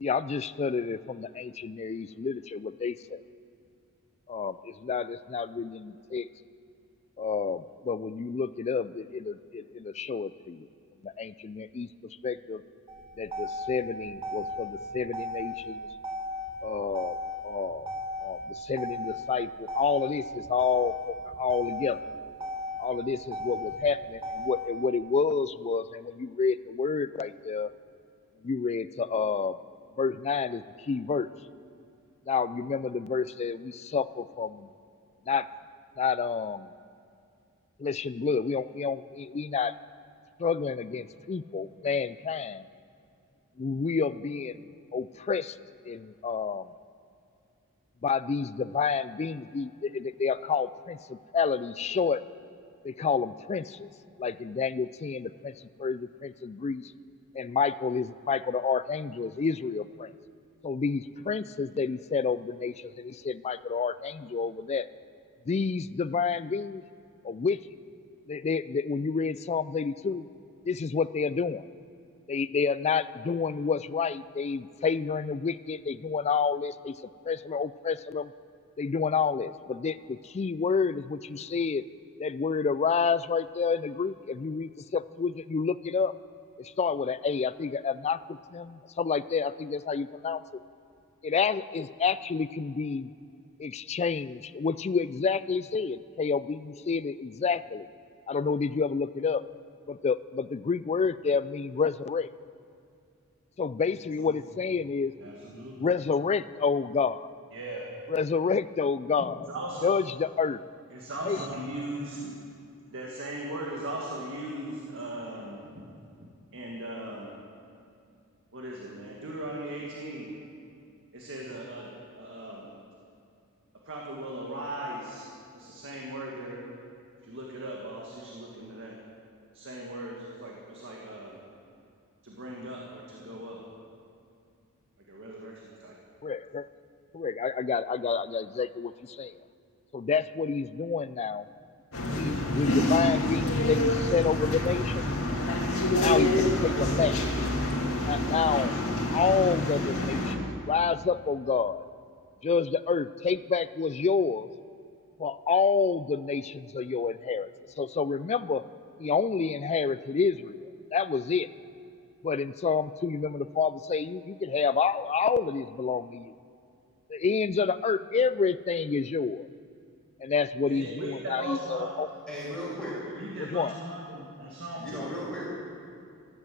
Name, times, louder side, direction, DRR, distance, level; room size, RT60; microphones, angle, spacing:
voice 1, 0.0-3.2 4.3-6.3 7.2-10.7 11.0-11.9 12.2-12.6 13.2-15.9 16.6-17.2 17.4-17.9 18.2-22.0 22.8-27.7 28.4-29.6 30.0-31.3 32.3-34.7 35.3-35.5 36.0-36.7 37.8-39.7 40.4-42.7 43.6-45.6 45.8-46.7 48.0-52.2 52.8-53.9 54.2-56.9 57.3-60.1 60.6-64.9 65.5-66.8 67.2-67.7 68.3-70.3 70.7-71.7 72.3-76.9 77.2-78.3 78.8-81.8 82.2-86.2 86.6-90.6 91.2-93.1 93.6-97.9 98.3-99.5 99.9-102.3 103.6-105.1 105.8-107.3 108.1-109.5 109.8-110.6 111.3-111.4 136.2-136.7 137.1-139.4 139.9-141.5 142.1-145.1 146.0-147.2 148.0-148.8 149.1-151.8 152.4-154.5 155.2-157.5 157.8-158.6 159.0-161.5 162.2-166.3 167.1-169.5 170.2-172.1 173.4-173.7, left 5 dB, 30° left, 16 dB, 0.3 m, -29 dB
Motor vehicle (road), 12.9-24.9, left 1 dB, 25° right, 2.0 m, -36 dB
voice 2, 105.2-105.9 107.5-107.9 109.2-109.9 110.9-112.5 112.9-115.8 116.5-117.3 118.5-120.3 121.1-122.7 123.8-125.3 125.5-126.6 127.2-129.0 129.5-131.4 132.2-133.6 135.1-136.0 170.7-171.9 173.1-175.1, right 1 dB, 60° right, -2 dB, 1.9 m, -38 dB
sound 1, 141.9-150.3, left 1 dB, 65° left, 2.1 m, -27 dB
voice 3, 172.3-173.2 174.8-175.4, equal, 5° left, -8 dB, 5.2 m, -36 dB
13.5 x 13.5 x 7.7 m, 2.4 s
head